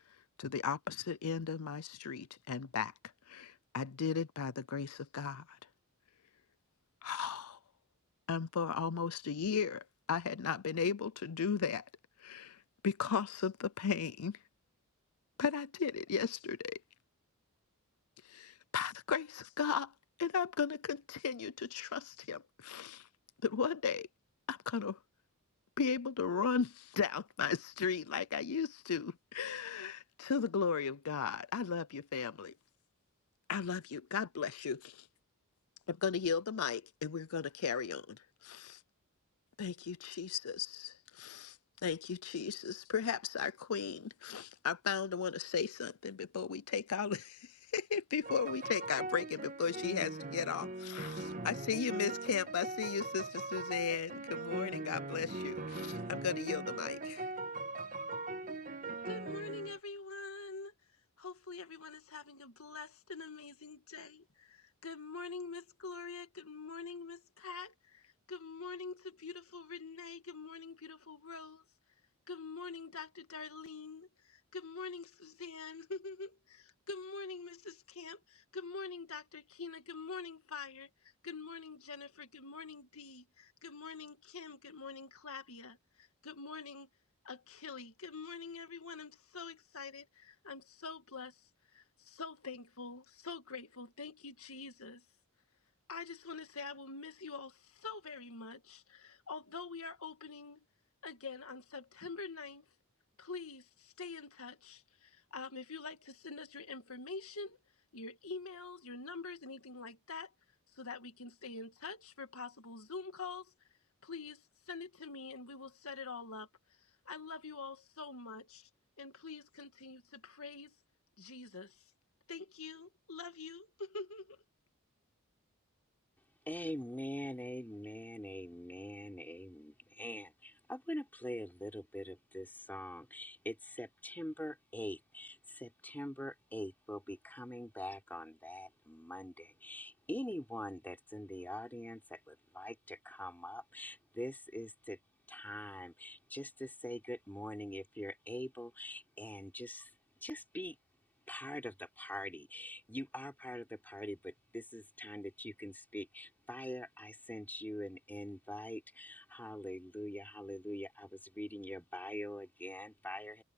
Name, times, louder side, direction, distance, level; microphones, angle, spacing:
voice 1, 0.4-2.9 3.3-5.6 7.0-7.6 8.3-11.8 12.2-14.4 15.4-16.8 18.2-19.9 20.2-23.1 23.4-24.1 24.5-25.0 25.8-32.5 33.5-35.1 35.9-38.8 39.6-41.6 41.8-57.3, left 6 dB, 85° left, 0.6 m, -36 dB
sound 1, 48.2-59.8, right 2 dB, 35° right, 1.9 m, -41 dB
voice 2, 59.1-60.7 61.2-71.6 72.3-86.9 87.2-95.0 95.9-100.7 101.0-102.7 103.2-107.6 107.9-110.3 110.7-113.5 114.0-116.5 117.1-118.7 119.0-120.8 121.2-121.8 122.3-124.4, left 4 dB, 70° left, 1.8 m, -46 dB
voice 3, 126.5-145.0 145.3-150.8 151.3-163.4, left 1 dB, 10° left, 3.9 m, -44 dB
head